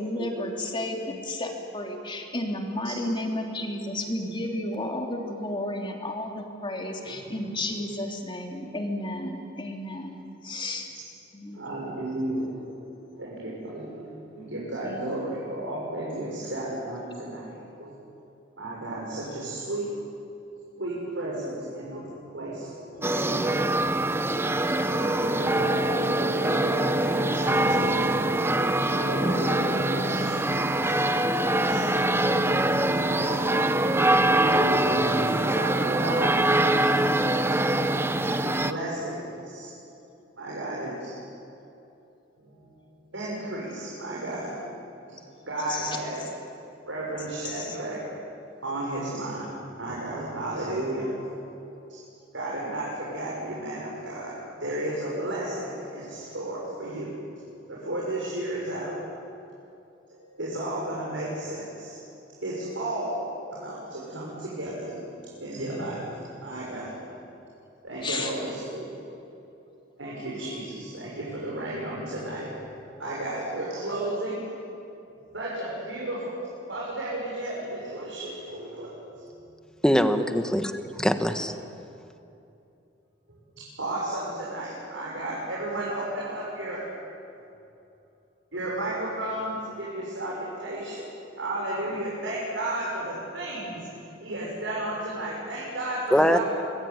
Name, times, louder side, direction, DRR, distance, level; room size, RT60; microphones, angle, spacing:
voice 1, 0.0-10.9 11.3-11.6 14.8-15.2 45.7-46.0 47.4-47.8 68.0-68.3 96.2-96.4, left 1 dB, 25° left, 2 dB, 3.1 m, -32 dB
voice 2, 3.0-3.3 7.0-7.2 11.5-12.9 13.1-18.0 18.6-19.9 20.8-22.0 22.3-23.8 24.6-30.5 30.8-31.9 33.0-37.7 38.2-38.4 38.6-39.7 40.4-41.2 42.4-42.7 43.1-44.6 45.1-45.2 45.4-46.2 46.9-48.0 48.6-49.5 49.8-51.1 51.9-52.0 52.3-57.1 57.7-58.9 60.1-62.0 62.4-63.2 63.5-65.0 65.4-66.9 67.8-68.9 70.0-74.4 75.3-76.3 76.7-78.9 83.8-86.8 88.5-91.0 91.4-93.9 94.2-96.4, right 1 dB, 80° right, -5 dB, 6.4 m, -33 dB
sound 1, 23.0-38.7, right 1 dB, 15° right, 0.9 m, -24 dB
voice 3, 79.8-81.5 96.1-96.4, equal, 5° left, 8 dB, 1.3 m, -22 dB
25.5 x 21.0 x 9.6 m, 2.8 s
head